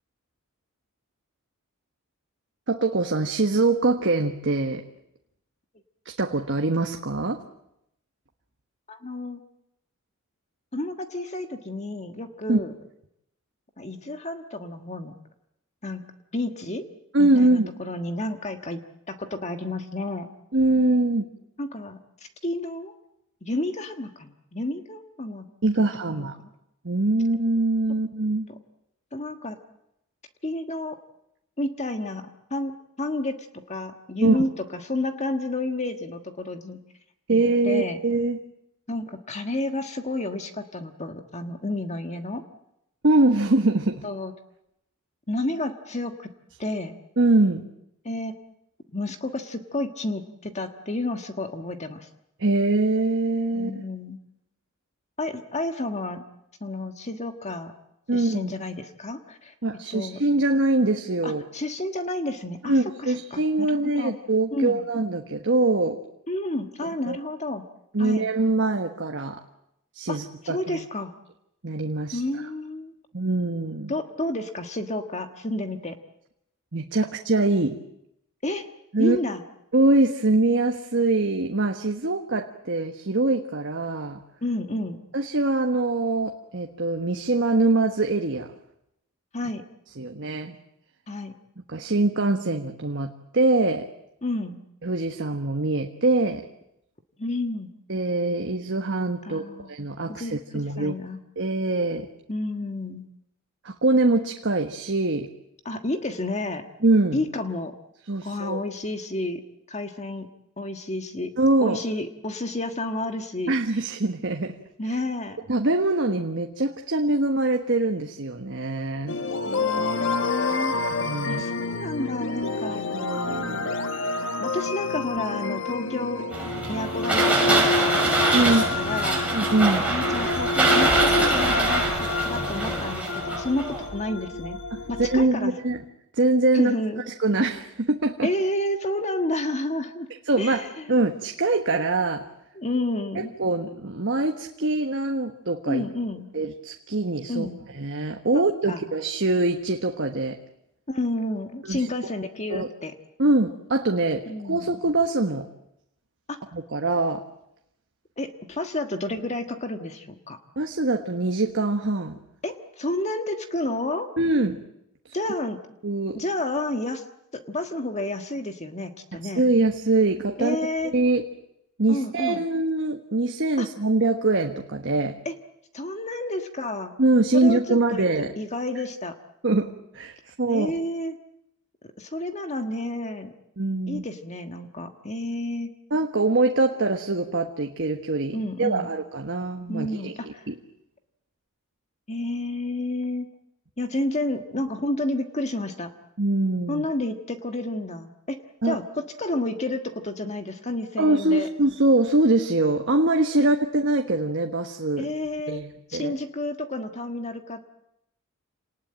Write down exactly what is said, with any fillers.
さとこさん、静岡県って来たことありますか？あの、子供が小さい時にようん。く、伊豆半島の方の、なんか、ビーチうみたいんうん。なところに何回か行ったことがありますね。うーん。なんか、月の、弓ヶ浜かな弓ヶ浜伊賀だったかな。浜。うーちょっん。と、なんか、月の、みたいな、半、半月とかうん。弓とか、そんな感じのイメージのところに行っへて、え。なんか、カレーがすごい美味しかったのと、あの、海の家の、うん。と、波が強くって、うん。で、息子がすっごい気に入ってたっていうのをすごい覚えてます。へうえ。ん。あや、あやさんは、その、静岡出身じゃうん。ないですか？あ、出えっと、身じゃないんですあ、よ。出身じゃないんですね。あ、うん。そっか出そっか。な身はね、るほど。東京うん。なんだけど、うん。あ、なるえっと、ほど。はい。にねんまえからあ、静そうで岡県すか。になりまうーした。ん。うん。ど、どうですか静岡住んでみて？めちゃくちゃいい。え、いいすっんだ。ごい住みやすい。まあ、静岡って広いから、うんうん。私はあの、えっと、三島沼津エリアではい。すよね。はい。なんか新幹線が止まって、うん。富士山も見えて、うん。で、伊豆半島あへのアあ、クセス富士富士も良く山いいな。て、うん。箱根も近いし、あ、いいですね。いいうん。かも。そうご飯美味そう。しいし、海鮮美味しいし、美味しそいお寿司屋さんもあるう。し。あるしね。ね食べ物にめちゃくちゃ恵まれてるんですよね。え。へえ。あ、うん。そうなんだ。なんか、私なんかほら、あの、東京に憧れて住んでたうん。から、うん。あ、じゃあ東京に行ってもいいんじゃないかなってちらっと思ったんですけど、そんなことないんですね。あ、まあ、近いから。全然、全然懐かしくない。ええー、そうなんだ。そう、まあ、うん、近いから、うん。結構、毎月何度か行っうんうん。てる、月にそううん。ね、多い時そっか。は週いちとかで、うんうん。新仕事、幹線でピューって。うん、あとね、高うん。速バスもあ、あるから、え、バスだとどれぐらいかかるんでしょうか？バスだとにじかんはん。え、そんなんで着くの？うん、じゃあ、じくゃあ、やす、バスの方が安いですよね、きっとね。安い安い、片道ええー、うんうん。にせん、あ、にせんさんびゃくえんとかえ、で、そんなんですか。うん、それはちょ新宿まっとい意で、外でした。そええー、それならね、う、うん、いいですね、なんか。ええー、なんか思い立ったらすぐパッと行ける距離うんではあるかな。まあ、ギうん。うん。あ、リギリ。ええ、いや、全然、なんか本当にびっくりしました。うそんなん。んで行ってこれるんだ。え、じゃあ、あ、こっちからも行けるってことじゃないですか？ にせん あ、そう円で。そうそう、そうですよ。あんまり知られてないけどね、バスっええ、新て。宿とかのターミナルか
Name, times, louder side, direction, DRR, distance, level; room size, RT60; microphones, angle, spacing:
voice 1, 2.7-4.8 6.0-7.4 12.5-12.6 17.1-17.7 20.5-21.3 25.6-26.3 26.8-28.5 34.2-34.4 37.3-38.4 43.0-44.0 47.2-47.6 52.4-53.7 58.1-58.5 59.6-61.4 62.7-66.0 67.1-67.2 67.9-69.4 69.9-70.8 71.6-72.2 73.1-73.9 76.7-77.8 78.9-79.2 79.7-84.2 85.1-88.5 90.0-90.5 91.7-93.9 94.8-96.4 97.9-100.9 101.4-102.1 103.6-105.3 106.8-107.2 108.1-108.6 111.4-111.8 113.5-114.5 115.5-119.2 121.0-121.4 122.9-123.7 128.3-128.6 129.3-129.9 134.7-135.8 136.1-136.7 137.2-138.3 140.3-142.3 143.4-145.8 146.3-147.5 147.7-150.4 151.6-151.9 152.5-152.7 153.2-155.5 156.5-157.2 160.6-162.1 164.2-164.6 165.8-166.2 169.3-170.6 170.9-171.2 171.8-175.2 177.0-178.3 179.4-180.7 183.6-184.0 185.9-190.5 196.2-196.8 198.6-198.8 201.0-205.1 205.5-206.1, right 2 dB, 55° right, 4 dB, 1.4 m, -23 dB
voice 2, 8.9-9.4 10.7-12.7 13.8-15.1 15.8-16.0 16.3-16.8 17.2-18.8 19.1-20.3 21.6-22.0 22.4-22.9 23.4-25.5 26.1-26.3 29.1-29.6 30.4-31.0 31.6-32.7 33.0-33.3 33.7-36.8 37.3-37.4 37.6-38.0 38.9-42.4 44.0-44.3 45.3-46.3 46.6-46.9 48.0-48.3 48.9-52.1 53.5-54.2 55.2-56.2 56.6-57.7 58.1-59.5 59.9-60.2 61.2-64.1 64.5-64.8 66.3-67.6 68.0-68.3 70.1-70.2 70.4-71.1 72.1-72.9 73.9-76.0 78.4-78.6 79.0-79.4 84.4-85.0 89.3-89.6 91.1-91.3 94.2-94.6 97.2-97.7 99.2-99.7 100.2-101.2 102.3-103.1 105.6-106.6 107.1-107.7 108.2-109.4 109.7-110.3 110.6-111.3 111.6-113.5 114.8-115.4 119.4-120.7 121.3-122.8 124.4-126.3 126.7-128.0 128.4-129.2 129.9-134.6 134.9-135.5 136.5-137.0 138.2-140.1 140.4-141.0 142.5-143.3 145.7-146.3 147.3-147.6 148.3-148.9 150.9-152.9 154.3-154.8 156.3-156.4 158.2-160.4 162.4-164.1 165.1-165.6 166.1-167.0 167.3-169.4 170.4-170.9 171.9-172.4 173.6-173.7 175.2-175.3 175.7-176.9 177.3-178.1 178.4-179.1 180.5-181.1 182.0-183.3 183.9-185.7 188.3-188.9 189.7-190.5 192.1-193.3 193.8-195.9 196.7-198.4 198.6-201.5 205.0-205.6 205.9-207.6, left 2 dB, 30° left, 7 dB, 1.5 m, -30 dB
sound 1, 119.1-135.2, left 3 dB, 60° left, 1.3 m, -28 dB
sound 2, 126.3-133.9, right 2 dB, 5° right, 6.1 m, -24 dB
28.0 x 19.5 x 9.0 m, 0.82 s
head